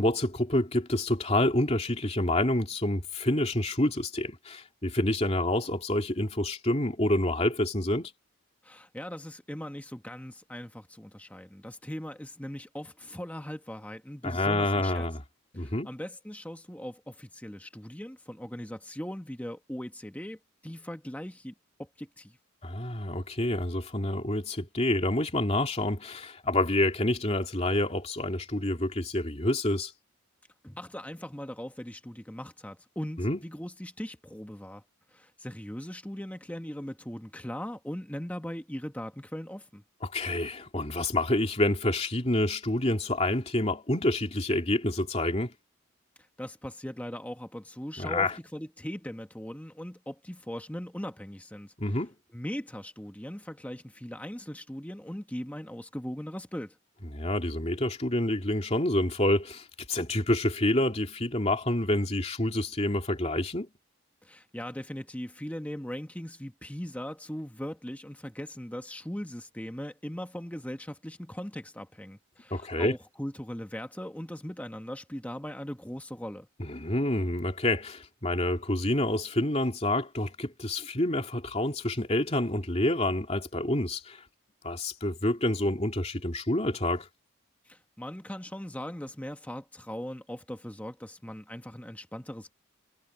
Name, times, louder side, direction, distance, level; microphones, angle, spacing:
voice 1, 0.0-8.1 14.2-15.2 15.5-15.9 22.6-29.9 33.2-33.4 40.0-45.5 48.0-48.4 51.8-52.1 57.1-63.7 72.5-72.9 76.6-84.2 84.6-87.1, left 1 dB, 30° left, 2.9 m, -28 dB
voice 2, 8.6-15.1 15.5-21.5 21.8-22.4 30.6-34.8 35.1-39.8 46.4-51.7 52.3-56.7 64.2-76.5 87.7-92.5, equal, 5° left, 1.2 m, -39 dB
head